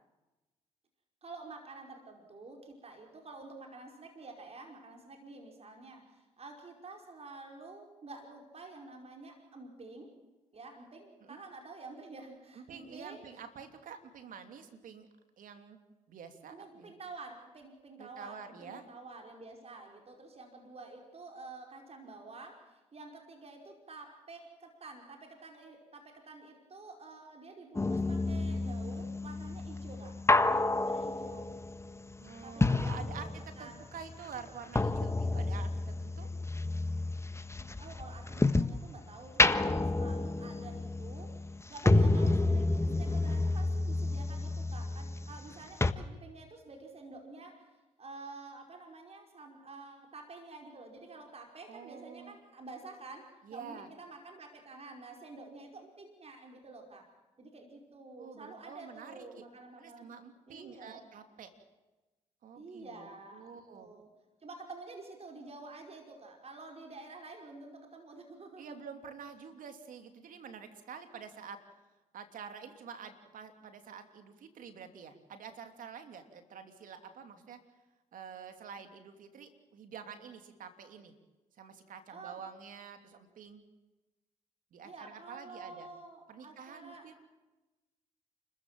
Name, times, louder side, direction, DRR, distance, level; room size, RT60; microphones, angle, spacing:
voice 1, 1.2-10.1 10.5-13.4 16.5-30.2 30.8-31.5 32.4-33.8 37.6-57.0 57.4-60.1 60.5-61.0 62.6-64.1 64.4-68.8 82.1-82.4 84.8-87.1, right 3 dB, 45° right, 2 dB, 5.3 m, -49 dB
voice 2, 12.5-15.1 15.4-15.8 16.1-16.9 18.0-18.8 30.5-30.6 32.2-36.3 51.7-52.4 53.4-53.9 58.2-59.4 59.8-61.5 62.4-63.1 63.3-63.9 68.6-71.6 72.1-77.6 78.1-81.1 81.6-83.6 84.7-85.9 86.3-87.1, right 6 dB, 70° right, 7 dB, 2.9 m, -48 dB
Percussion on an Old Empty Oil Drum, 27.7-33.7 34.0-38.8 39.2-45.5 45.8-45.9, left 2 dB, 20° left, 1.4 m, -30 dB
29.5 x 15.0 x 7.7 m, 1.1 s
supercardioid pair, 50°, 15 cm